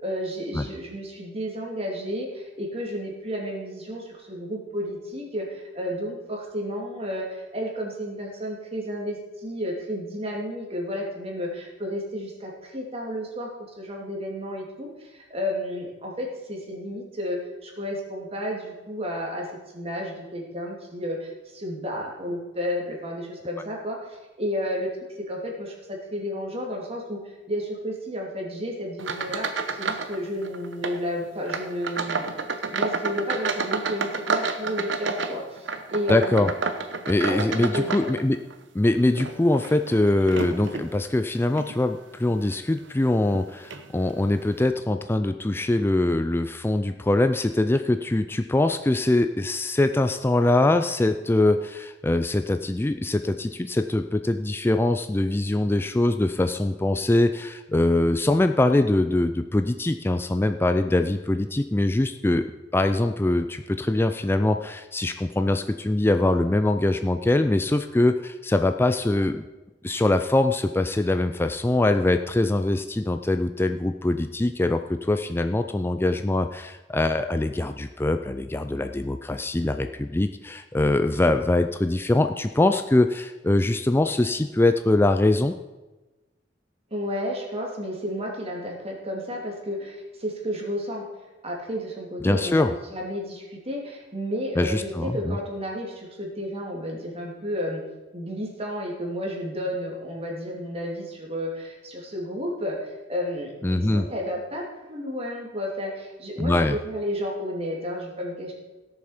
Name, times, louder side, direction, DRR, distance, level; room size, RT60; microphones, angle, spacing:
voice 1, 0.0-13.5 13.8-19.5 19.7-24.9 25.2-27.2 27.5-32.4 32.7-36.5 37.2-38.1 86.9-91.0 91.4-97.8 98.1-108.5, equal, 35° right, -1 dB, 2.7 m, -32 dB
sound 1, 29.0-30.2 30.4-31.0 31.5-38.5 39.1-40.9 41.5-41.7 42.3-42.4 43.3-43.4 43.7-43.9, right 4 dB, 90° right, 1.0 m, -30 dB
voice 2, 36.1-36.5 37.1-38.4 38.7-69.4 69.8-85.5 92.2-92.7 94.6-95.4 103.6-104.1 106.4-106.8, left 2 dB, 15° left, 8 dB, 0.4 m, -23 dB
17.0 x 6.9 x 5.1 m, 1.1 s
head